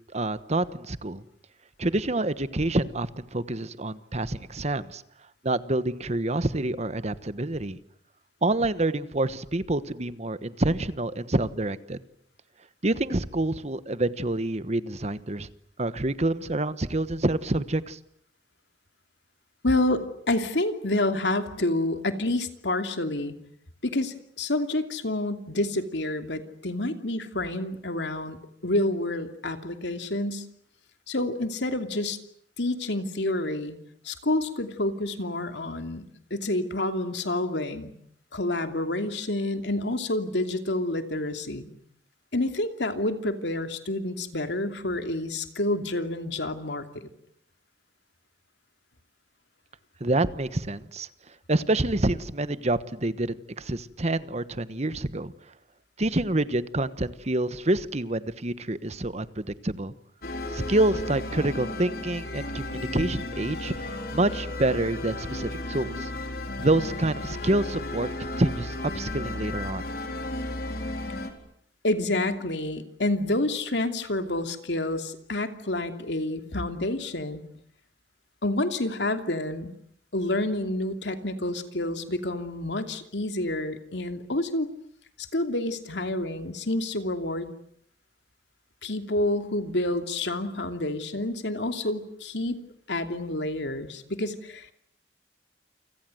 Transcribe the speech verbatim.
uh, taught in school. Traditional education often focuses on passing exams, not building curiosity or adaptability. Online learning forces people to be more intentional and self directed. Do you think schools will eventually redesign their s- uh, curriculums around skills instead of subjects? Well, I think they'll have to, at least partially, because subjects won't disappear, but they might be framed around real world applications. So instead of just teaching theory, schools could focus more on, let's say, problem solving, collaboration, and also digital literacy. And I think that would prepare students better for a skill driven job market. That makes sense, especially since many jobs today didn't exist ten or twenty years ago. Teaching rigid content feels risky when the future is so unpredictable. Skills like critical thinking and communication age much better than specific tools. Those kind of skills support continuous upskilling later on. Exactly. And those transferable skills act like a foundation. And once you have them, learning new technical skills become much easier. And also, skill-based hiring seems to reward people who build strong foundations and also keep adding layers because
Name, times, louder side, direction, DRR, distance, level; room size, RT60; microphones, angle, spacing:
voice 1, 0.1-1.2 1.8-5.0 5.4-7.8 8.4-12.0 12.8-15.5 15.8-18.0 50.0-51.1 51.5-55.3 56.0-59.9 60.5-66.1 66.6-69.8, right 2 dB, 40° right, 14 dB, 1.2 m, -27 dB
voice 2, 19.6-23.3 23.8-30.5 31.1-32.2 32.6-33.8 34.0-37.9 38.3-41.7 42.3-47.1 71.8-77.4 78.4-79.7 80.1-84.7 85.2-87.5 88.8-92.6 92.9-94.7, left 1 dB, 80° left, 7 dB, 2.8 m, -28 dB
sound 1, 60.2-71.3, left 1 dB, 60° left, 4.1 m, -34 dB
29.0 x 25.5 x 7.9 m, 0.68 s
head